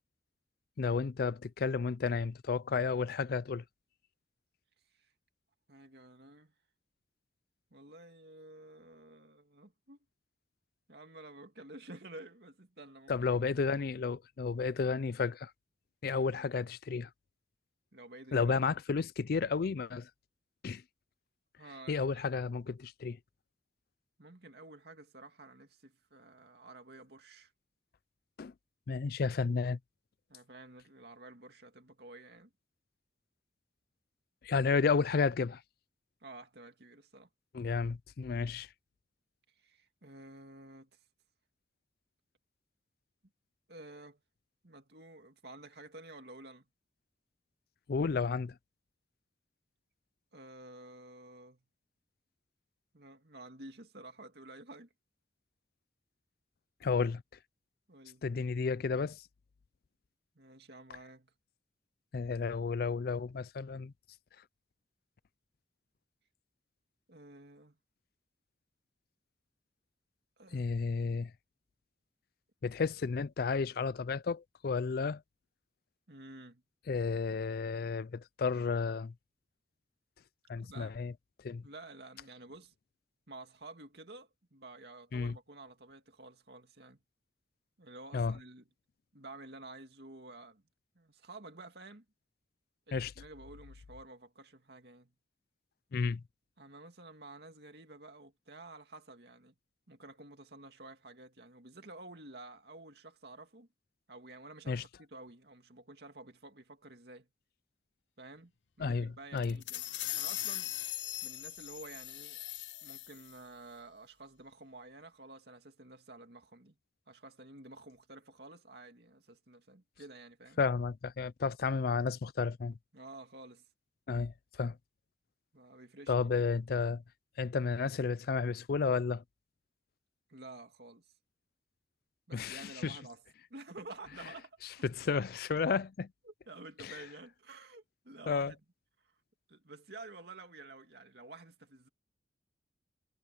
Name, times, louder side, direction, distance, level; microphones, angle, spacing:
voice 1, 0.8-3.6 13.1-15.5 16.0-17.1 18.3-20.1 20.6-20.8 21.9-23.2 28.4-28.5 28.9-29.8 34.4-35.6 37.5-38.7 47.9-48.5 56.8-57.2 58.2-59.2 62.1-63.9 70.5-71.3 72.6-75.2 76.9-79.1 80.5-81.1 81.4-81.6 85.1-85.4 88.1-88.4 92.9-93.1 95.9-96.2 104.7-104.8 108.8-109.6 120.6-122.8 124.1-124.8 126.1-127.0 127.4-129.2 132.3-133.0 134.8-136.1 136.8-137.0 138.3-138.5, left 5 dB, 55° left, 0.4 m, -32 dB
voice 2, 5.7-6.5 7.7-10.0 10.9-13.4 17.9-18.6 21.6-22.3 24.2-27.5 30.3-32.5 36.2-37.3 39.6-41.0 43.7-44.2 44.6-46.6 50.3-51.6 52.9-54.9 57.9-58.3 60.3-61.3 67.1-67.8 70.4-70.7 76.1-76.6 80.6-81.0 81.6-82.7 83.3-87.0 87.8-88.6 89.1-90.6 90.9-92.0 92.9-95.1 96.6-99.5 99.9-103.7 104.1-107.3 108.2-108.5 108.8-109.9 110.2-110.7 111.2-112.4 112.8-116.8 117.1-120.6 122.9-123.7 125.5-126.5 130.3-131.1 132.3-133.2 133.5-134.6 136.2-138.6 139.0-139.1 139.5-141.9, right 2 dB, 65° right, 2.4 m, -51 dB
sound 1, 109.4-113.4, left 15 dB, 90° left, 0.8 m, -39 dB
head